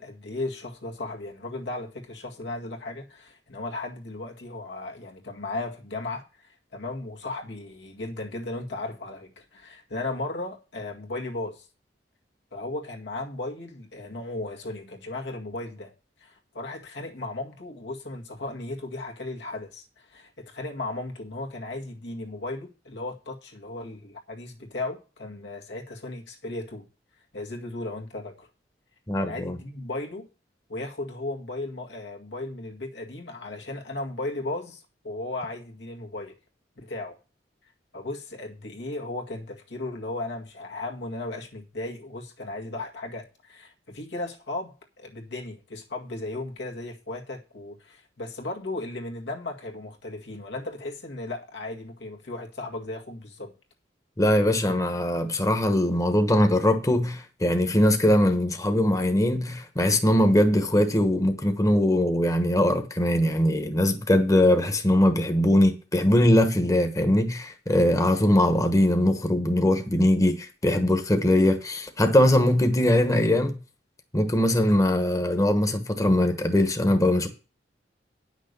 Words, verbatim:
قد ايه الشخص ده صاحبي. يعني الراجل ده على فكره، الشخص ده عايز اقول لك حاجه، ان هو لحد دلوقتي هو يعني كان معايا في الجامعه، تمام، وصاحبي جدا جدا، وانت عارف على فكره. لان انا مره آه، موبايلي باظ، فهو كان معاه موبايل آه، نوعه سوني، ما كانش معاه غير الموبايل ده. فراح اتخانق مع مامته، وبص من صفاء نيته جه حكى لي الحدث. اتخانق مع مامته ان هو كان عايز يديني موبايله اللي هو التاتش اللي هو الحديث بتاعه، كان آه، ساعتها سوني اكسبيريا اتنين، آه، زد اتنين لو انت فاكره. كان عارف عايز اه. يديني موبايله، وياخد هو موبايل م- آه، موبايل من البيت قديم، علشان انا موبايلي باظ، وهو عايز يديني الموبايل بتاعه. فبص قد ايه هو كان تفكيره، اللي هو انا مش همه ان انا مبقاش متضايق، وبص كان عايز يضحي بحاجه. ففي كده صحاب بالدنيا، في صحاب زيهم كده زي اخواتك و... بس برضو اللي من دمك هيبقوا مختلفين، ولا انت بتحس ان لا عادي ممكن يبقى في واحد صاحبك زي اخوك بالظبط؟ لا يا باشا، انا بصراحه الموضوع ده انا جربته. يعني في ناس كده من صحابي معينين بحس ان هم بجد اخواتي، وممكن يكونوا يعني اقرب كمان. يعني ناس بجد بحس ان هم بيحبوني بيحبوني لله في الله، فاهمني؟ آه على طول مع بعضينا بنخرج بنروح بنيجي، بيحبوا الخير ليا. حتى مثلا ممكن تيجي علينا ايام، ممكن مثلا ما نقعد مثلا فتره ما نتقابلش، انا ببقى مش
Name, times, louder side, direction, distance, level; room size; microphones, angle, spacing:
voice 1, 0.0-11.7 12.5-15.9 16.2-26.9 27.3-28.5 29.2-30.3 30.7-36.3 36.8-37.2 37.9-53.5, left 2 dB, 80° left, 2.0 m, -36 dB
voice 2, 29.1-29.6 54.2-73.6 74.1-77.3, left 1 dB, 20° left, 1.2 m, -21 dB
9.7 x 6.3 x 6.8 m
head